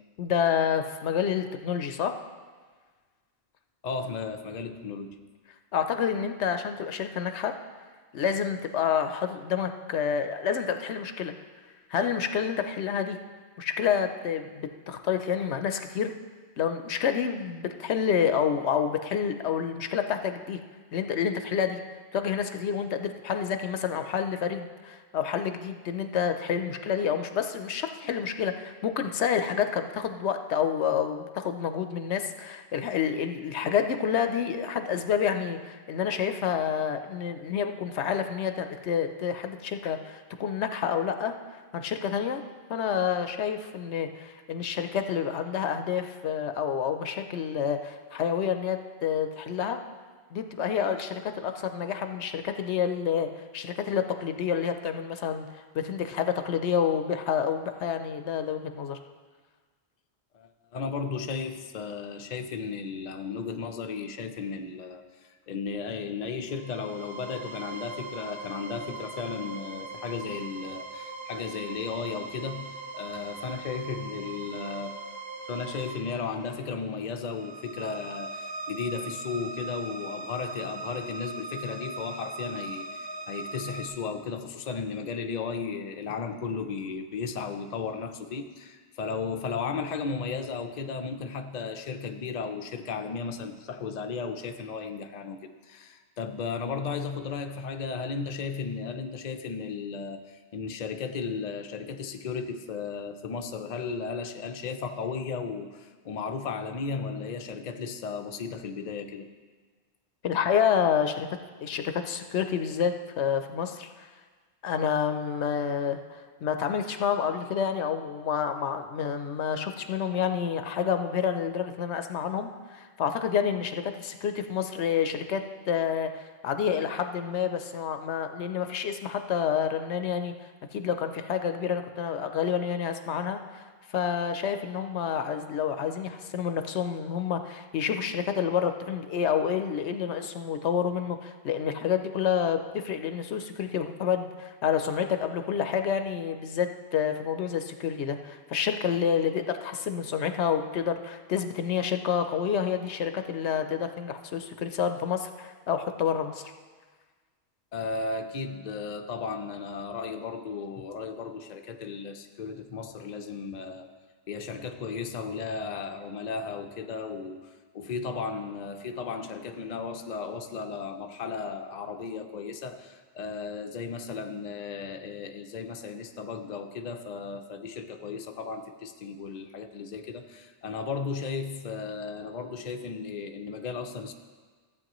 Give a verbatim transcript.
ده في مجال التكنولوجي صح؟ اه، في م- في مجال التكنولوجيا. اعتقد ان انت عشان تبقى شركة ناجحة لازم تبقى حاطط قدامك، آه، لازم تبقى بتحل مشكلة. هل المشكلة اللي انت بتحلها دي مشكلة بت- بتختلط يعني مع ناس كتير؟ لو المشكلة دي بتحل او او بتحل او المشكلة بتاعتك دي اللي انت اللي انت بتحلها دي تواجه ناس كتير، وانت قدرت بحل ذكي مثلا او حل فريد او حل جديد ان انت تحل المشكلة دي، او مش بس مش شرط تحل مشكلة، ممكن تسهل حاجات كانت بتاخد وقت او او بتاخد مجهود من الناس. الح- ال- ال- الحاجات دي كلها دي احد اسباب يعني ان انا شايفها ان إن هي بتكون فعاله في ان هي ت- ت- تحدد شركه تكون ناجحه او لا عن شركه تانية. فانا شايف ان ان الشركات اللي بيبقى عندها اهداف، آه، او او مشاكل آه، حيويه ان هي ت- تحلها، دي بتبقى هي الشركات الاكثر نجاحا من الشركات اللي هي ال- الشركات اللي هي التقليديه اللي هي بتعمل مثلا بتنتج حاجه تقليديه وبيعها وبيعها يعني. ده ده وجهه نظري. انا برضو شايف آه، شايف ان ال- او من وجهة نظري شايف ان ال- ان اي ان اي شركه لو لو بدات وكان عندها فكره كان عندها فكره فعلا آه، في حاجه زي ال- حاجه زي الاي اي او كده. آه، فانا شايف ان ال- فانا شايف ان هي لو عندها فكره مميزه وفكره جديده في السوق وكده، وابهرت ابهرت الناس بالفكره دي، فهو حرفيا هي هيكتسح السوق او كده، خصوصا ان مجال الاي اي العالم كله بي بيسعى وبيطور نفسه فيه. فلو فلو عمل حاجه مميزه او كده، ممكن حتى شركه كبيره او شركه عالميه مثلا تستحوذ عليها، وشايف ان هو ينجح يعني وكده. طب انا برضه عايز اخد رايك في حاجه. هل انت شايف ان هل انت شايف ان ال... ان الشركات ال... شركات السكيورتي في في مصر، هل هل هل شايفها قويه و... ومعروفه عالميا، ولا هي شركات لسه بسيطه في البدايه كده؟ في الحقيقه شركات الشركات السكيورتي بالذات آه، في مصر، انا ما ما اتعاملتش معاهم قبل كده يعني، او ما ما ما ما شفتش منهم يعني حاجه مبهره لدرجه ان انا اسمع عنهم. فاعتقد يعني ان شركات السكيورتي في مصر شركات آه، عاديه الى حد ما، بس ما ما- لان ما فيش اسم حتى رنان يعني. اكيد لو كان في حاجه كبيره انا كنت أنا غالبا يعني هسمع عنها. فشايف ان هم عايز لو عايزين يحسنوا من نفسهم ان هم يشوفوا الشركات اللي بره بتعمل ايه، او ايه اللي, إيه اللي ناقصهم ويطوروا منه، لان الحاجات دي كلها بتفرق، لان سوق السكيورتي بيعتمد على سمعتك قبل كل حاجة يعني، بالذات في موضوع زي السكيورتي ده. فالشركة اللي, اللي تقدر تحسن من سمعتها وتقدر تثبت إن هي شركة قوية، هي دي الشركات اللي تقدر تنجح في سوق السكيورتي سواء في مصر أو حتى بره مصر. أكيد. آه، طبعا أنا رأيي برضو رأيي برضو شركات السكيورتي في مصر لازم، آه، هي شركات كويسة ولها عملاءها وكده، و- وفي طبعا في طبعا شركات منها واصلة واصلة لمرحلة عربية كويسة. آه، زي مثلا آه، آه، زي مثلا انستا باج او كده. ف- فدي شركة كويسة طبعا في التستنج والحاجات اللي زي كده. انا برضو شايف آه، انا برضو شايف ان ان مجال اصلا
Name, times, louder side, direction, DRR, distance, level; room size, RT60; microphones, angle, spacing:
voice 1, 0.2-2.1 5.7-7.5 8.1-11.3 11.9-13.2 13.6-16.1 16.6-20.6 20.9-21.8 22.1-41.3 41.7-42.4 42.7-49.8 50.3-59.0 110.2-111.3 111.6-114.1 114.6-130.3 130.7-133.6 133.9-156.5, left 8 dB, 90° left, 7 dB, 0.9 m, -28 dB
voice 2, 3.8-5.2 60.3-65.1 65.5-75.0 75.5-109.3 157.7-163.9 164.3-167.5 167.7-184.1, left 5 dB, 50° left, 6 dB, 0.6 m, -35 dB
sound 1, 66.5-83.9, right 3 dB, 60° right, 1.3 m, -40 dB
14.0 x 8.0 x 3.0 m, 1.5 s
omnidirectional pair, 1.1 m